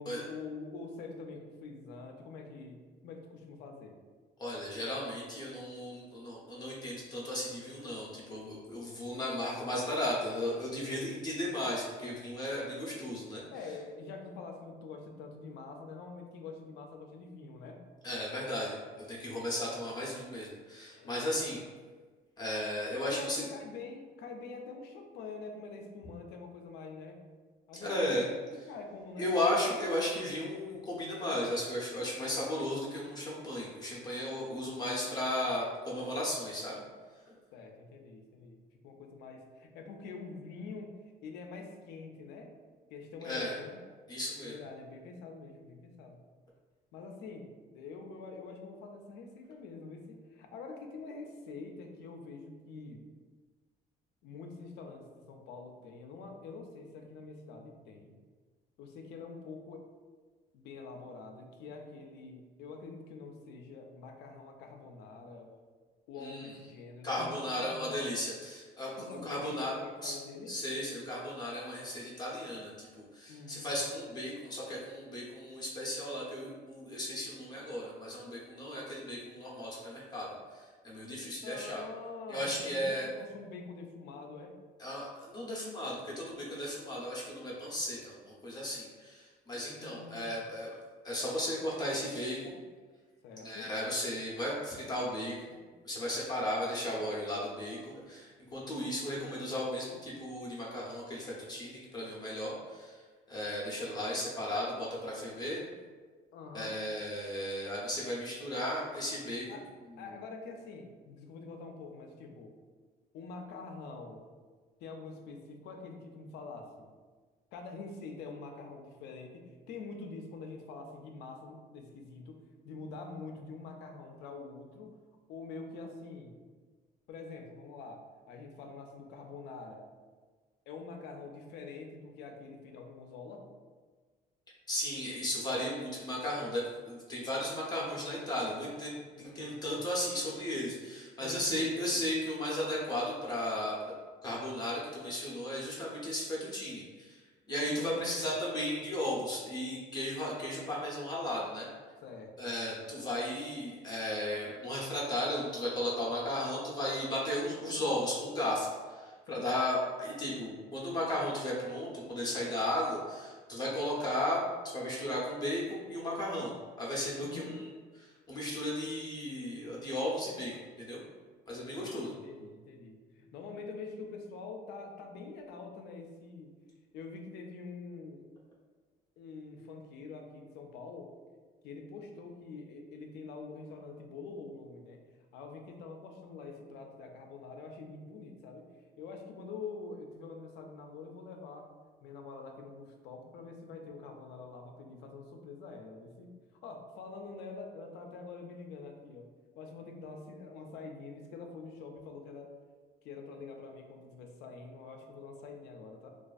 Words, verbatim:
Ou, ou serve também com frisante? Como é que, como é que tu costuma fazer? Olha, geralmente eu não, eu não, eu não entendo tanto assim de vinho, não. Tipo, eu, eu vou na marca mais barata. Eu, eu devia entender mais, porque vinho é bem gostoso, né? É, já que tu falasse que tu gosta tanto de massa, né? Normalmente quem gosta de massa gosta de vinho, né? É, é verdade. Eu tenho que começar a tomar mais vinho mesmo. Mas assim, é, eu acho que Mas acho que você. cai bem, cai bem até um champanhe, né? Como ele é espumante, é uma coisa mais, né? Acho que cai, É, cai bom, né? eu acho, eu acho que vinho combina mais. Acho, que eu acho, eu acho mais saboroso do que um champanhe. O champanhe eu uso mais para comemorações, sabe? Certo, entendi, entendi. Ficou uma coisa mais. É porque o vinho, ele é mais quente, né? Questão é essa, né? É, isso mesmo. Verdade, é bem pensado mesmo, bem pensado. Mas assim, eu, eu, eu acho que eu vou fazer essa receita mesmo. Ver se... Agora, aqui tem uma receita que eu vejo que muitos restaurantes de São Paulo têm. Eu não, eu não sei se aqui na minha cidade tem. Eu sei que ela é um pouco bem elaborada, que é aquele. Eu acredito que o nome seja macarrão à carbonara ou algo desse Hum, gênero. Tu já ouviu carbonara é uma falar? delícia. Tu A- O sabe como é que, como é carbonara, que faz ele? sei, sei, o carbonara é uma receita italiana. Tipo, se Hum. faz com bacon, só que é com um bacon especial lá, que eu, eu esqueci o nome agora, mas é um bacon, não é aquele bacon normal do supermercado. É meio difícil de achar. Eu Ah, acho que é como se fosse é, um bacon defumado, é? ah, não defumado, porque todo bacon é defumado. Eu acho que o nome é panceta, uma coisa assim. Mas então, é, Hum, é, é só você cortar esse bacon. Né? certo. Aí você vai fritar o bacon, você vai separar, vai deixar o óleo lá do bacon. Enquanto isso, eu recomendo usar o mesmo tipo de macarrão, aquele fettuccine, que para mim é o melhor. É, deixa lá separado, bota para ferver. Aham. É, aí você vai misturar esse bacon. A- a- Agora que assim, desculpa te cortar um pouco, mas tipo, o macarrão tem algum específico? Qual é aquele que tu me falasse? Cada receita é um macarrão diferente. Tem muito disso quando a gente fala assim de massa nesse quesito, de mudar muito de um macarrão para o outro, ou meio que assim, por exemplo, vamos lá, a gente falando assim do carbonara, é um macarrão diferente do que aquele feito ao gorgonzola? Sim, isso varia muito de macarrão. Deve- Tem vários macarrões na Itália, não entendo, entendo tanto assim sobre eles. Mas eu sei, eu sei que o mais adequado para carbonara que tu mencionou é justamente esse fettuccine. E aí tu vai precisar também de ovos e queijo, queijo parmesão ralado, né? Certo. É, tu vai, é, no refratário, tu vai colocar o macarrão, tu vai bater os, os ovos com um garfo. Pra dar, e tipo, quando o macarrão estiver pronto, quando ele sair da água, tu vai colocar, tu vai misturar com o bacon e o macarrão. Aí vai ser meio que um, uma mistura de, de ovos e bacon, entendeu? Mas é bem Entendi, gostoso. entendi, entendi. Normalmente eu vejo que o pessoal tá, tá bem em alta, né? Esse, eu vi que teve um, um funkeiro aqui de São Paulo que ele postou que e- ele tem lá o restaurante Bololô, o nome, né? Aí eu vi que ele tava postando lá esse prato da carbonara, eu achei muito bonito, sabe? Eu acho que quando eu tiver um aniversário de namoro, eu vou levar minha namorada aqui no rooftop pra ver se vai ter o carbonara lá pra pedir e fazer uma surpresa a ela. Ver se... Ó, falando nela, ela tá até agora me ligando aqui, ó. Eu acho que vou ter que dar uma, sa- uma saidinha, disse que ela foi no shopping e falou que era, que era pra ligar pra mim quando eu estivesse saindo. Eu acho que eu vou dar uma saidinha agora, tá?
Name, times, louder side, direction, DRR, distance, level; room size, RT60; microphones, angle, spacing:
voice 1, 0.0-4.0 13.5-17.8 20.9-21.4 23.0-27.2 27.7-28.4 28.7-29.4 34.4-35.2 37.5-40.9 41.2-42.5 42.9-43.8 44.4-46.2 46.9-53.0 54.2-58.2 58.8-59.9 60.5-65.6 66.1-68.0 69.0-70.5 73.3-73.9 81.4-84.6 89.5-90.5 93.2-93.7 106.3-106.8 109.5-109.6 110.0-112.5 113.1-114.2 114.8-116.9 117.5-122.4 122.6-125.0 125.3-126.3 127.1-129.8 130.7-133.5 139.1-139.9 141.2-141.9 147.7-148.3 152.0-152.3 152.6-152.8 157.6-157.8 159.3-159.5 167.2-167.6 171.7-176.5 176.9-178.3 179.2-181.1 181.6-185.0 185.3-188.7 189.0-191.7 192.0-199.3 199.6-202.5 203.0-206.1, left 4 dB, 80° left, 3 dB, 0.4 m, -46 dB
voice 2, 4.4-13.4 18.0-21.6 22.4-23.4 27.8-28.3 29.2-36.8 43.2-43.6 44.1-44.5 66.2-66.5 67.0-69.7 70.0-70.1 70.5-81.8 82.3-83.1 84.8-90.7 91.0-92.6 93.4-95.6 95.8-103.0 103.3-105.6 106.5-109.4 134.7-138.9 139.2-143.9 144.2-147.2 147.5-151.7 152.4-166.5 166.8-167.7 168.0-171.0 171.5-172.1, left 1 dB, 25° left, -5 dB, 0.6 m, -35 dB
2.4 x 2.3 x 2.3 m, 1.4 s
cardioid pair, 110°, 17 cm